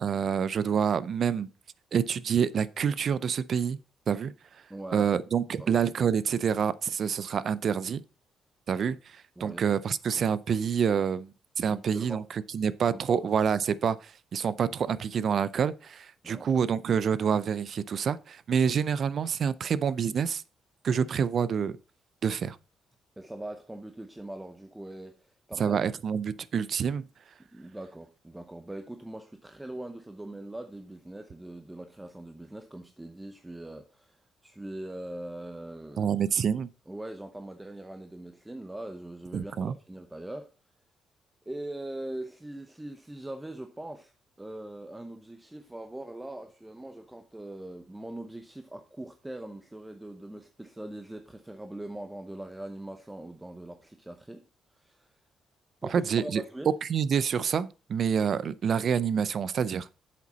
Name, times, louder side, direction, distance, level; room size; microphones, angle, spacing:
voice 1, 0.0-1.5 1.9-3.8 4.1-4.3 4.9-8.0 8.7-20.4 20.8-21.8 22.2-22.6 25.6-27.1 36.0-36.7 39.3-39.8 55.9-56.4 56.9-59.9, right 7 dB, 50° right, 0.5 m, -27 dB
voice 2, 4.7-5.1 5.6-5.8 9.4-9.7 11.7-12.2 12.9-13.2 16.2-16.5 23.2-25.9 27.4-34.2 34.4-36.1 36.5-40.5 41.5-44.1 44.4-54.4 54.8-55.1 55.8-56.7, right 1 dB, 10° right, 0.8 m, -41 dB
8.1 x 7.4 x 4.1 m
cardioid pair, 120°, 0 cm